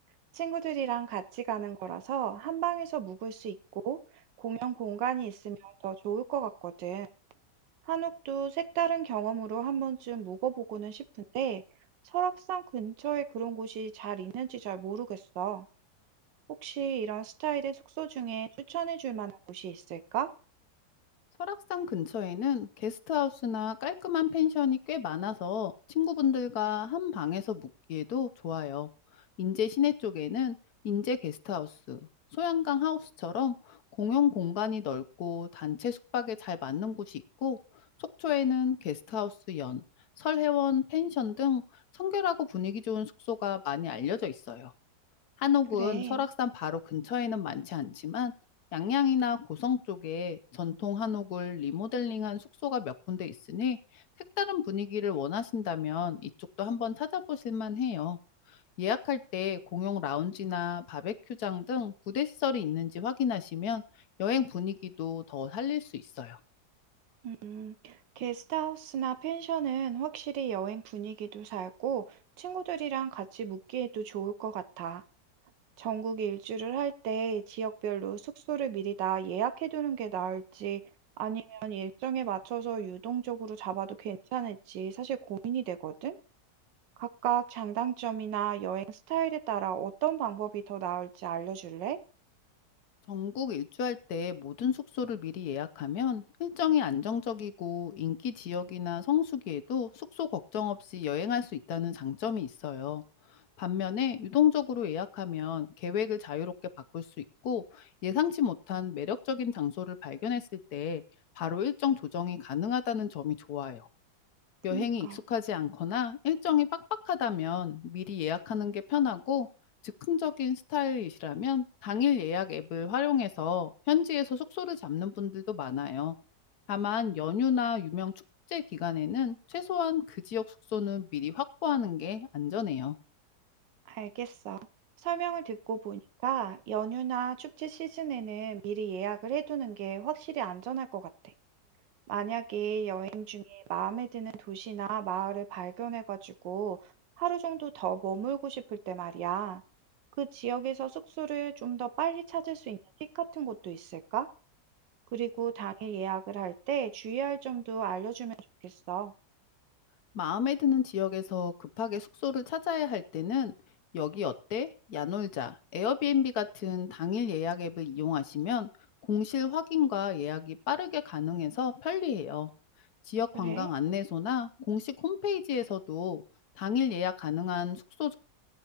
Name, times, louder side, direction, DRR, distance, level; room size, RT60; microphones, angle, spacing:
voice 1, 0.3-4.0 4.4-7.1 7.9-11.0 11.3-11.6 12.0-15.7 16.6-20.3 45.7-46.3 67.2-75.0 75.8-80.8 81.2-86.2 87.0-92.0 114.7-115.2 133.9-134.7 135.0-141.3 142.1-146.8 147.2-149.6 150.2-152.8 153.1-154.3 155.1-158.4 158.6-159.1 173.3-173.7, right 9 dB, 85° right, 12 dB, 1.4 m, -34 dB
voice 2, 21.4-28.9 29.4-30.6 30.8-32.0 32.4-37.6 38.0-39.8 40.2-41.6 41.9-44.7 45.4-48.3 48.7-54.0 54.4-56.3 56.6-58.2 58.8-63.8 64.2-66.4 93.1-103.0 103.6-106.5 106.9-111.0 111.4-113.9 114.6-116.7 117.1-119.5 119.8-126.1 126.7-128.1 128.5-130.4 130.7-133.0 160.1-163.5 163.9-168.7 169.1-172.5 173.1-176.2 176.6-178.2, left 8 dB, 65° left, 11 dB, 1.2 m, -31 dB
17.5 x 9.6 x 2.9 m, 0.37 s
omnidirectional pair, 1.9 m